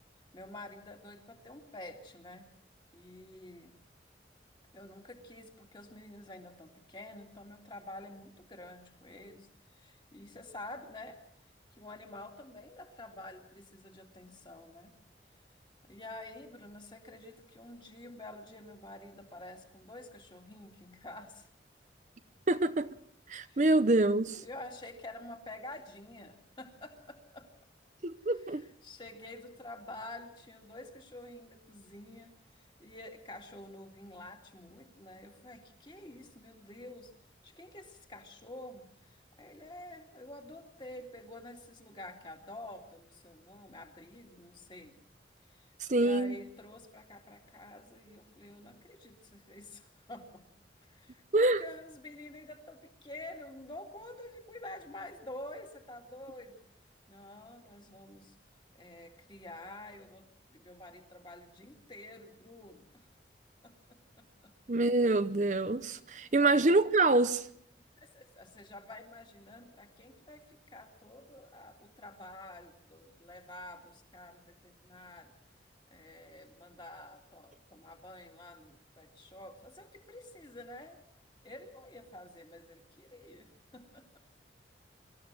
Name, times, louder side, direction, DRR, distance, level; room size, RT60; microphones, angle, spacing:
voice 1, 0.3-2.5 2.9-3.8 4.7-11.2 11.7-14.9 15.8-21.5 23.5-23.7 24.3-27.5 28.4-37.1 37.4-45.0 45.5-50.4 50.8-56.6 57.1-58.3 58.7-62.8 63.6-64.3 66.4-66.5 68.0-75.3 75.9-81.0 81.4-84.1, left 1 dB, 25° left, 3 dB, 2.7 m, -49 dB
voice 2, 22.5-22.9 23.3-24.4 28.0-28.6 45.8-46.3 51.3-51.6 64.7-67.5, right 2 dB, 40° right, 11 dB, 0.7 m, -26 dB
25.0 x 14.5 x 7.7 m, 0.68 s
head